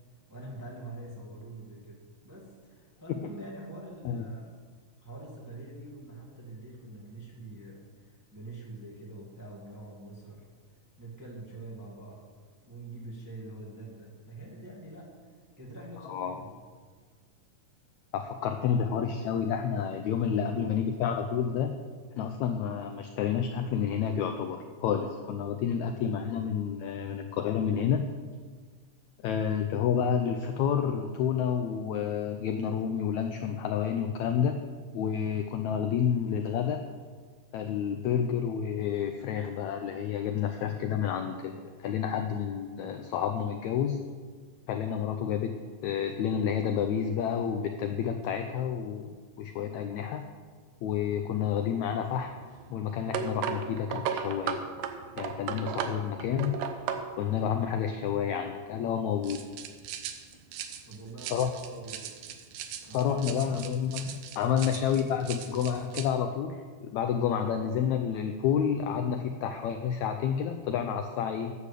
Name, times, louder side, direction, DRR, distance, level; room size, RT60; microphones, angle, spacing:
voice 1, 0.3-4.5 5.0-10.4 11.0-12.2 12.6-15.1 15.6-16.6 60.9-62.1 62.8-63.7 64.4-64.7, right 2 dB, 15° right, -3 dB, 0.7 m, -45 dB
voice 2, 16.0-16.4 18.1-21.7 22.2-28.0 29.2-34.5 34.9-36.8 37.5-44.0 44.7-45.5 45.8-49.1 49.4-50.2 50.8-52.3 52.7-54.6 55.2-56.6 57.2-59.4 61.3-61.5 62.9-64.1 64.4-71.5, left 8 dB, 80° left, 6 dB, 1.6 m, -29 dB
sound 1, 52.1-58.3 59.2-66.1, right 7 dB, 85° right, 2.4 m, -37 dB
10.0 x 6.8 x 6.6 m, 1.6 s
omnidirectional pair, 3.8 m